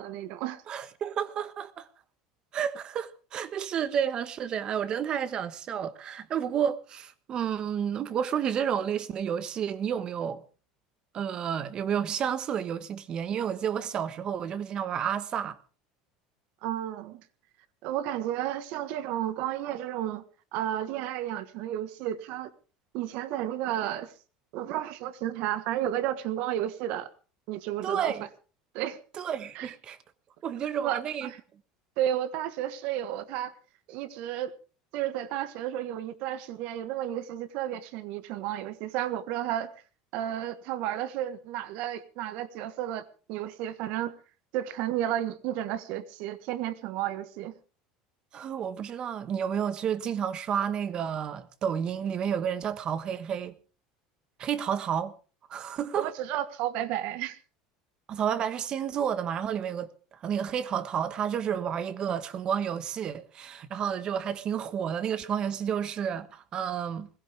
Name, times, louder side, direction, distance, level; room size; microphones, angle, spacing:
voice 1, 0.0-0.6 16.6-17.2 17.8-20.2 20.5-22.5 22.9-24.1 24.5-27.1 27.5-28.1 28.7-29.0 29.5-29.7 30.8-31.4 32.0-33.5 33.9-34.5 34.9-39.7 40.1-44.1 44.5-47.5 55.9-57.4, right 12 dB, 65° right, 1.4 m, -32 dB
voice 2, 0.7-1.9 2.5-10.4 11.1-15.6 27.8-28.3 29.1-30.0 30.4-31.3 48.3-53.5 54.4-55.1 55.5-56.1 58.1-67.1, right 8 dB, 40° right, 1.3 m, -31 dB
21.0 x 16.0 x 3.5 m
supercardioid pair, 125°, 2 cm